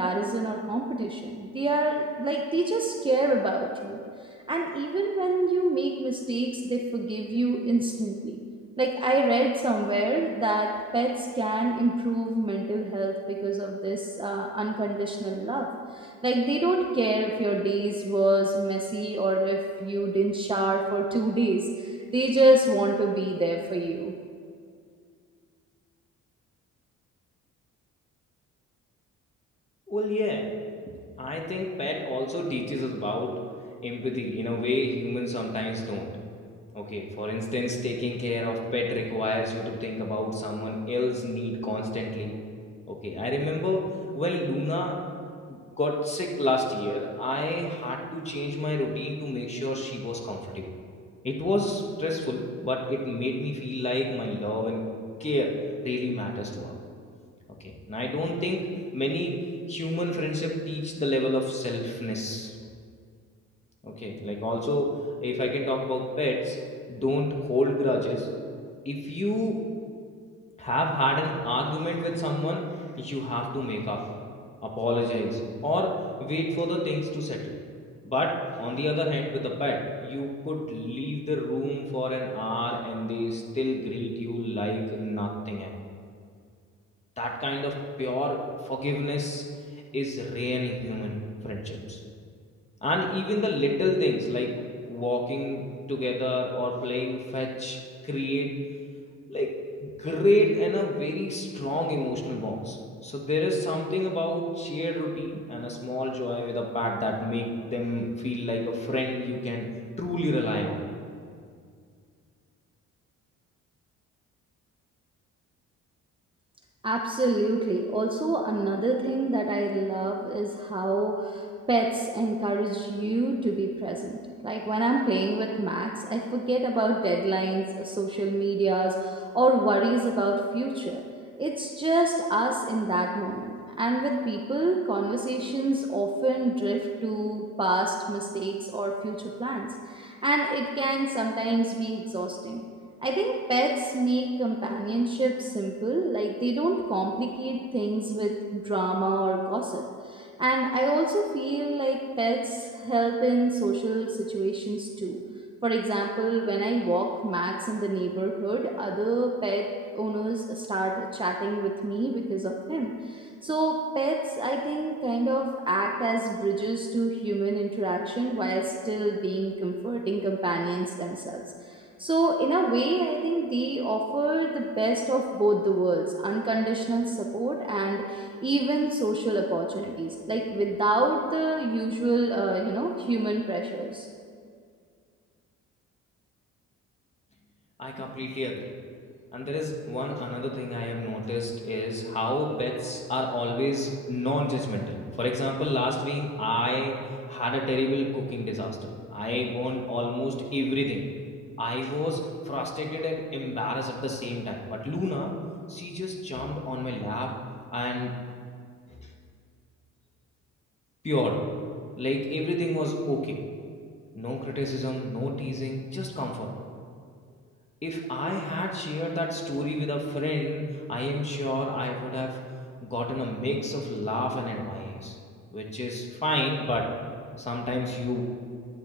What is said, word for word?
comparison or competition. They are like they just care about you. And even when you make mistakes, they forgive you instantly. Like I read somewhere that pets can improve mental health because of this uh, unconditional love. Like they don't care if your days was messy or if you didn't shower for two days. They just want to be there for you. Well, yeah. I think pet also teaches us about empathy in a way humans sometimes don't. Okay, for instance, taking care of pet requires you to think about someone else's need constantly. Okay, I remember when Luna got sick last year, I had to change my routine to make sure she was comfortable. It was stressful, but it made me feel like my love and care really matters to her. Okay, and I don't think many human friendship teach the level of selfness. Okay, like also, if I can talk about pets, don't hold grudges. If you have had an argument with someone, you have to make up, apologize, or wait for the things to settle. But on the other hand, with a pet, you could leave the room for an hour and they still greet you like nothing happened. That kind of pure forgiveness is rare in human friendships. And even the little things like walking together or playing fetch create like great and a very strong emotional bonds. So there is something about shared routine and a small joy with a pet that make them feel like a friend you can truly rely on. Absolutely. Also, another thing that I love is how pets encourage you to be present. Like when I'm playing with Max, I forget about deadlines, social medias, or worries about future. It's just us in that moment. And with people, conversations often drift to past mistakes or future plans, and it can sometimes be exhausting. I think pets make companionship simple, like they don't complicate things with drama or gossip. And I also feel like pets help in social situations too. For example, when I walk Max in the neighborhood, other pet owners start chatting with me because of him. So, pets, I think, kind of act as bridges to human interaction while still being comforting companions themselves. So, in a way, I think they offer the best of both the worlds, unconditional support and even social opportunities, like without the usual, uh, you know, human pressures. I completely agree. And there is one another thing I have noticed is how pets are always non-judgmental. For example, last week I had a terrible cooking disaster. I burned almost everything. I was frustrated and embarrassed at the same time. But Luna, she just jumped on my lap and pure. Like everything was okay. No criticism, no teasing, just comfort. If I had shared that story with a friend, I am sure I would have gotten a mix of laugh and advice, which is fine, but sometimes you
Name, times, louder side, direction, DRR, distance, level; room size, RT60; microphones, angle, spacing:
voice 1, 0.0-4.0 4.5-8.4 8.8-15.7 15.9-24.1 116.8-131.0 131.4-142.6 143.0-155.2 155.6-159.7 159.9-184.1, right 2 dB, 15° right, 2 dB, 0.7 m, -27 dB
voice 2, 29.9-30.6 30.9-33.4 33.8-36.1 36.7-42.3 42.9-45.0 45.5-50.6 51.2-54.8 55.2-56.7 57.6-58.6 58.9-59.3 59.7-62.5 63.8-66.6 66.9-68.3 68.8-69.6 70.6-74.1 74.6-77.5 78.0-85.7 87.2-89.4 89.9-91.2 91.4-92.0 92.8-94.6 94.9-95.6 95.9-97.8 98.0-98.5 99.3-102.8 103.0-109.7 110.0-110.8 187.8-188.7 189.3-197.0 197.3-198.8 199.1-201.0 201.6-205.3 205.7-207.3 207.7-208.1 211.0-211.4 212.0-213.4 214.1-216.5 217.8-222.4 222.8-225.1 225.5-226.9 227.4-228.2, left 1 dB, 20° left, 1 dB, 1.5 m, -29 dB
11.5 x 10.0 x 3.3 m, 2.1 s
cardioid pair, 90°, 30 cm